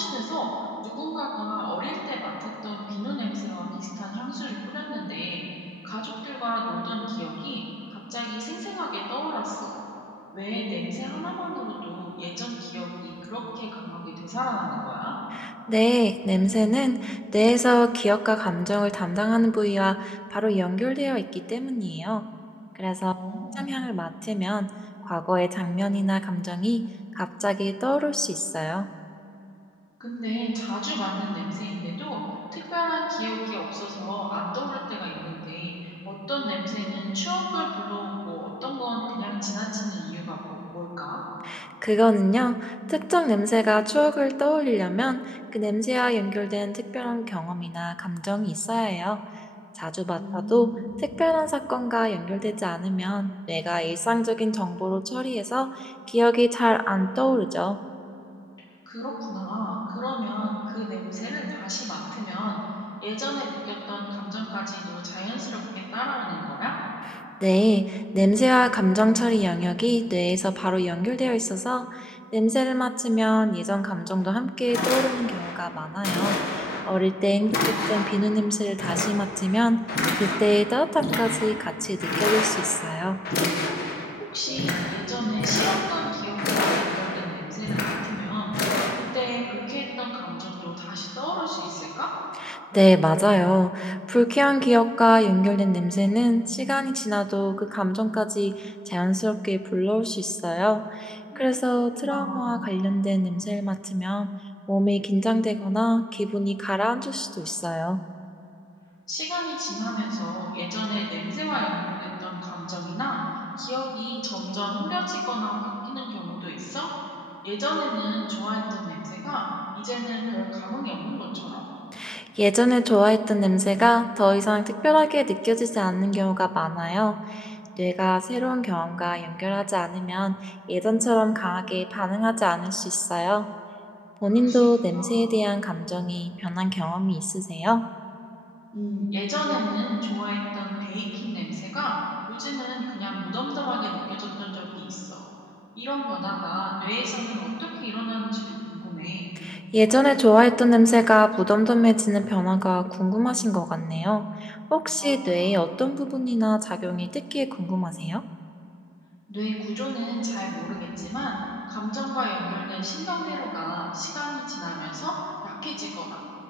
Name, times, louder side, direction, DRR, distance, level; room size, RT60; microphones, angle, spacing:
voice 1, 0.0-5.4 5.8-7.6 7.9-9.8 10.3-15.1 23.0-23.6 30.0-32.2 32.5-41.2 50.1-50.8 58.9-62.6 63.0-66.8 77.4-78.0 84.3-92.1 101.3-101.5 101.7-102.6 109.1-116.9 117.4-119.5 119.7-121.6 134.3-134.6 134.9-135.2 138.7-142.0 142.3-145.3 145.8-149.3 155.0-155.6 159.3-161.4 161.7-165.1 165.4-166.2, equal, 20° left, -6 dB, 3.8 m, -31 dB
voice 2, 15.7-22.3 22.8-23.1 23.6-24.7 25.1-26.8 27.2-28.9 41.5-49.2 49.8-50.7 51.0-57.8 67.4-79.8 80.1-83.2 92.7-104.3 104.7-108.0 121.9-133.5 134.2-137.9 149.4-158.2, equal, 5° left, 12 dB, 0.4 m, -23 dB
sound 1, 74.2-74.3 74.7-75.5 76.0-76.8 77.5-78.2 78.8-79.6 79.9-80.6 81.0-81.5 82.0-82.8 83.2-84.1 84.5-85.0 85.3-86.1 86.4-87.2 87.6-88.2 88.5-88.9, left 2 dB, 50° left, 1.6 m, -27 dB
25.5 x 8.8 x 4.8 m, 2.9 s
head